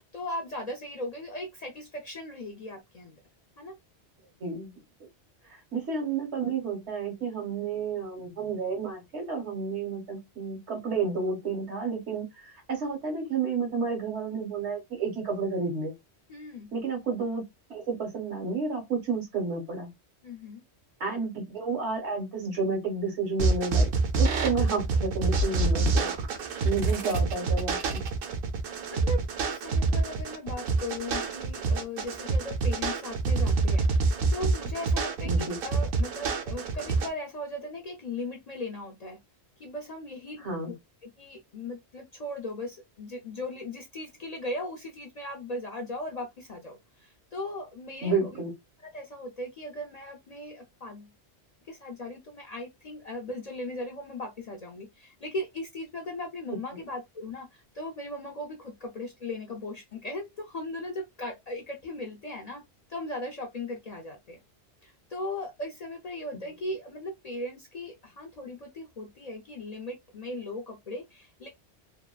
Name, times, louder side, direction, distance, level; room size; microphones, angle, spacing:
voice 1, 0.1-3.2 3.6-3.8 16.3-16.7 20.2-20.6 28.9-39.2 39.6-40.4 41.0-48.4 48.8-51.1 51.7-62.6 62.9-64.4 64.8-71.5, left 1 dB, 55° left, 0.4 m, -38 dB
voice 2, 4.4-4.8 5.7-15.9 16.7-17.4 17.7-19.9 21.0-23.9 24.2-26.1 26.6-28.0 35.2-35.5 40.4-40.7 48.0-48.5, right 4 dB, 80° right, 1.4 m, -31 dB
sound 1, 23.4-37.1, right 3 dB, 65° right, 0.7 m, -27 dB
2.8 x 2.2 x 2.2 m
omnidirectional pair, 1.1 m